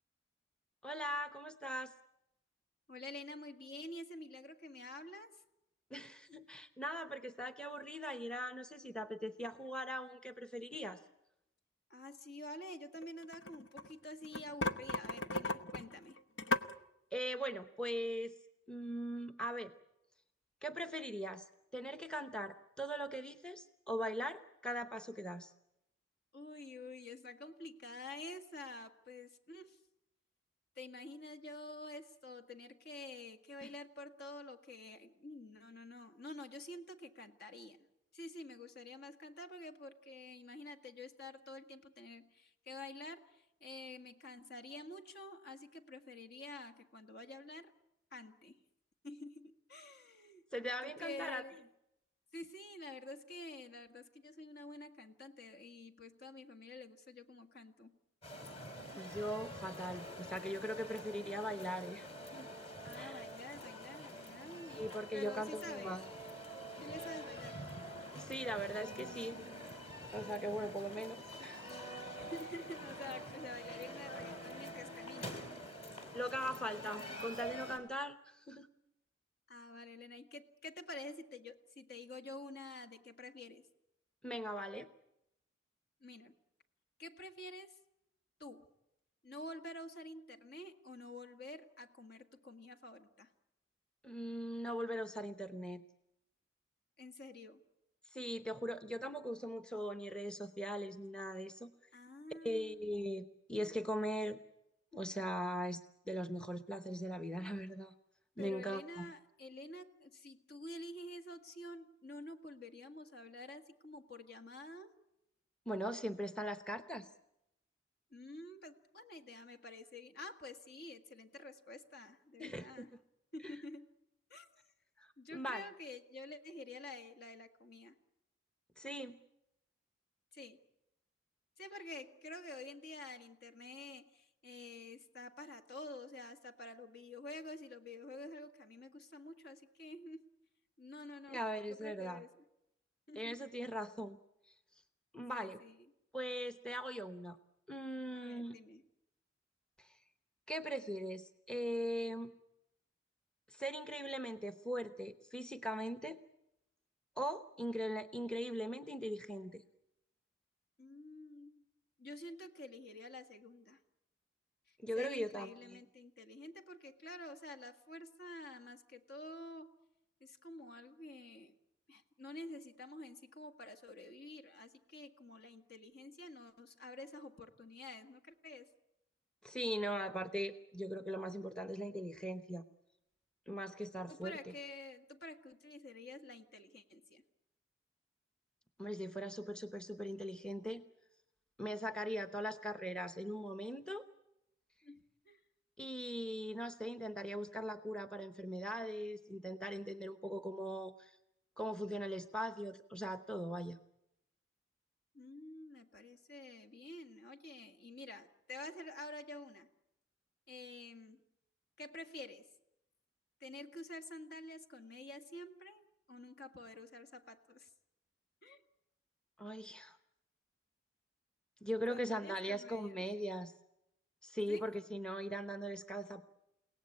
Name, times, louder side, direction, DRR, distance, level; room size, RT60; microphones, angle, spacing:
voice 1, 0.8-1.9 5.9-11.0 17.1-18.3 18.7-19.7 20.6-21.4 21.7-25.5 33.6-33.7 50.5-51.4 59.0-62.5 62.9-63.2 64.7-66.1 68.1-69.4 70.1-71.6 76.1-78.7 84.2-84.9 94.0-95.8 98.1-101.7 102.4-104.4 104.9-107.9 108.4-109.1 115.7-117.1 122.4-122.9 123.4-123.6 125.0-125.7 128.8-129.2 141.3-142.2 143.2-144.2 145.1-145.6 146.1-147.4 147.7-148.6 149.8-150.0 150.5-152.3 153.5-156.2 157.2-159.6 164.8-165.8 179.4-182.6 183.5-184.5 188.8-190.8 191.6-194.0 195.8-201.2 201.6-203.8 219.4-220.0 221.6-223.5 224.2-226.2, equal, 5° left, 9 dB, 0.8 m, -40 dB
voice 2, 2.9-5.4 11.9-16.2 26.3-29.8 30.8-37.9 38.1-47.8 48.1-48.6 49.0-50.4 50.8-51.6 52.3-58.0 58.9-59.0 62.8-64.8 65.1-66.0 66.8-67.6 70.6-71.0 72.2-75.4 79.5-83.6 86.0-86.3 87.0-87.8 88.4-88.7 89.2-93.3 97.0-97.6 101.9-102.9 108.4-114.9 118.1-122.9 123.3-123.9 124.3-124.5 125.2-128.0 130.3-130.6 131.6-140.2 140.8-141.4 141.7-142.3 143.1-143.4 145.3-145.9 148.1-148.8 160.8-161.6 162.0-163.8 165.0-169.7 170.2-171.6 171.9-178.7 184.1-187.2 194.8-195.4 205.1-209.7 210.5-211.2 211.8-212.5 213.4-217.7 218.4-218.6 221.9-223.0 224.5-224.6, left 2 dB, 55° left, 6 dB, 1.8 m, -49 dB
sound 1, 13.0-13.9 14.2-16.7, left 2 dB, 90° left, 1.0 m, -36 dB
sound 2, 58.2-77.8, equal, 35° left, 4.0 m, -47 dB
30.0 x 18.0 x 8.5 m, 0.87 s
head